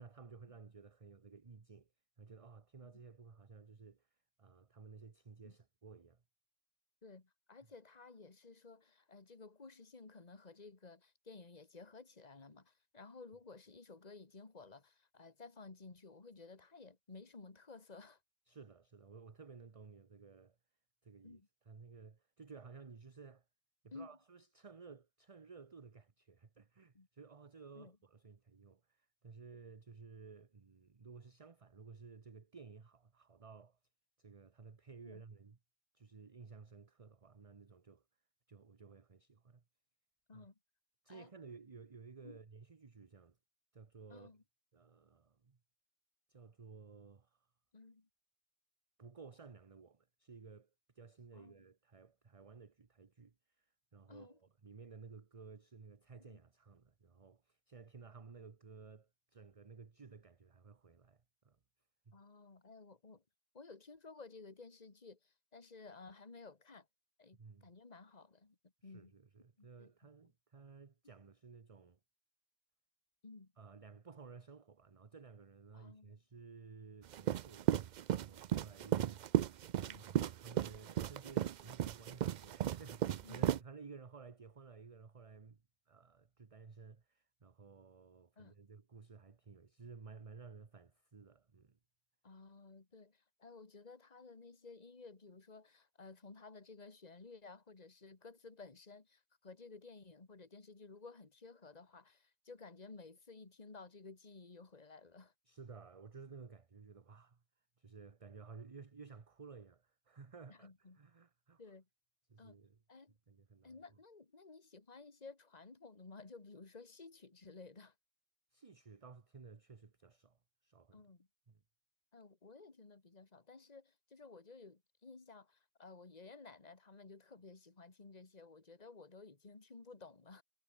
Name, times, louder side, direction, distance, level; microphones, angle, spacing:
voice 1, 0.0-1.9 2.2-4.1 4.4-6.2 18.5-20.6 21.0-23.4 23.8-33.8 34.2-35.6 35.9-38.0 38.5-39.6 40.3-40.5 41.0-43.4 43.7-44.3 44.7-45.6 46.3-47.5 49.0-50.7 50.9-61.6 62.1-62.2 67.4-67.7 68.8-72.0 73.6-91.8 105.5-107.4 107.8-111.6 112.3-112.8 113.3-113.8 118.5-121.0 121.5-121.6, right 5 dB, 35° right, 1.0 m, -56 dB
voice 2, 7.0-18.2 21.2-21.5 23.9-24.1 26.9-27.1 27.7-28.0 29.5-29.6 35.0-35.2 40.3-40.5 41.1-41.3 42.2-42.4 44.1-44.4 47.7-48.1 51.3-51.6 54.1-54.4 56.2-56.4 62.1-63.2 63.5-66.9 67.2-68.6 68.8-69.1 69.6-69.9 73.2-73.5 75.7-76.2 79.8-80.0 83.2-83.5 88.4-88.6 92.2-105.3 110.5-111.0 111.6-111.9 112.4-112.6 112.9-113.1 113.6-117.9 120.9-121.3 122.1-130.4, left 3 dB, 40° left, 2.0 m, -55 dB
sound 1, 77.1-83.6, right 10 dB, 55° right, 0.5 m, -34 dB
omnidirectional pair, 1.1 m